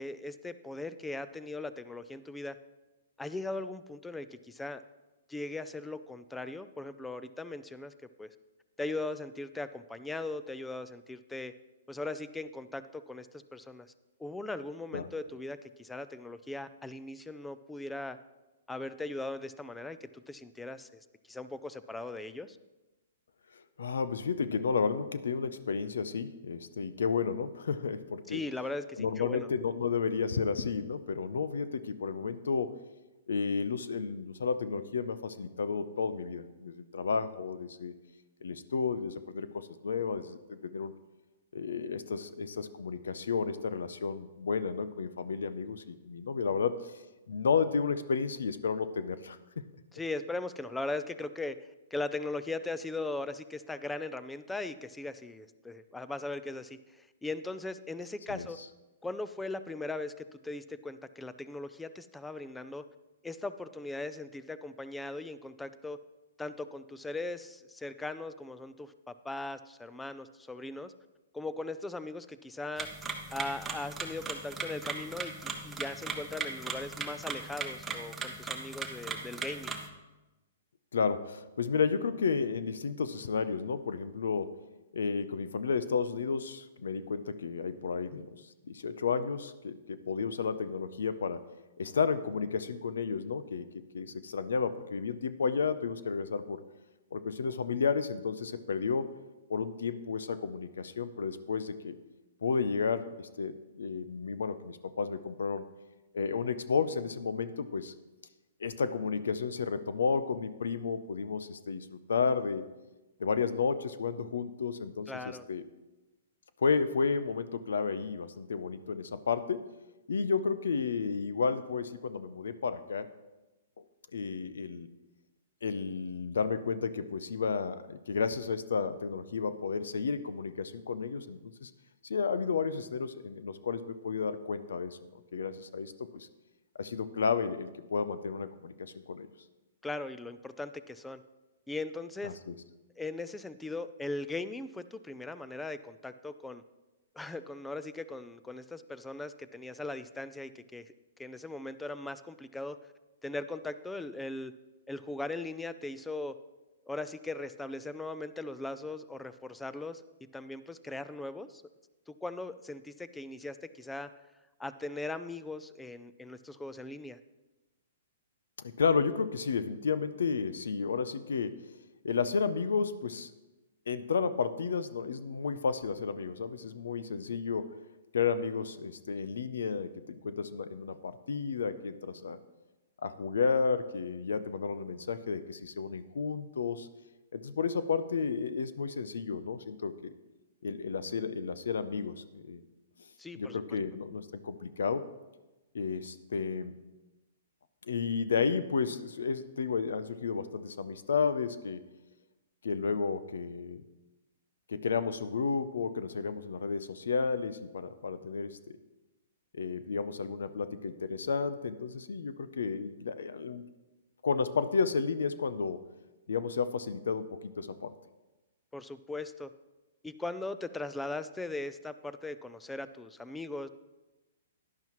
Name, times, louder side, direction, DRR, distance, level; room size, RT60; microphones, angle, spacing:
voice 1, 0.0-2.6 3.2-4.8 5.3-7.9 8.2-8.3 8.8-11.5 11.9-13.9 14.2-18.2 18.7-21.0 21.3-22.6 28.3-29.5 49.9-51.6 51.9-58.6 59.0-62.8 63.2-66.0 66.4-70.9 71.3-72.9 73.3-79.8 115.1-115.4 139.8-141.2 141.7-142.4 143.0-146.6 147.2-150.9 151.2-152.8 153.2-154.5 154.9-156.4 156.9-160.0 160.3-161.6 162.1-164.1 164.6-167.2 193.2-193.6 218.7-219.5 220.0-223.7, left 2 dB, 5° left, 12 dB, 0.4 m, -39 dB
voice 2, 23.8-28.4 29.0-32.8 33.3-37.9 38.4-40.9 41.5-46.9 47.3-49.4 58.3-58.5 80.9-84.6 84.9-88.3 88.6-91.4 91.8-96.6 97.1-99.1 99.5-102.0 102.4-105.7 106.1-107.9 108.6-112.7 113.2-115.6 116.6-119.6 120.1-123.1 124.1-124.9 125.6-131.7 132.0-135.0 135.3-136.3 136.8-139.3 142.2-142.6 168.6-171.7 172.0-173.3 173.9-177.7 178.1-182.4 183.0-186.9 187.3-190.1 190.6-192.6 193.4-195.1 195.7-196.8 197.9-201.8 202.6-203.8 204.7-208.6 209.5-213.6 214.2-215.9 216.3-217.9, left 5 dB, 90° left, 13 dB, 0.6 m, -32 dB
sound 1, 72.8-79.9, right 4 dB, 10° right, 0.9 m, -38 dB
11.5 x 10.5 x 3.1 m, 1.1 s
hypercardioid pair, 150°, 0 cm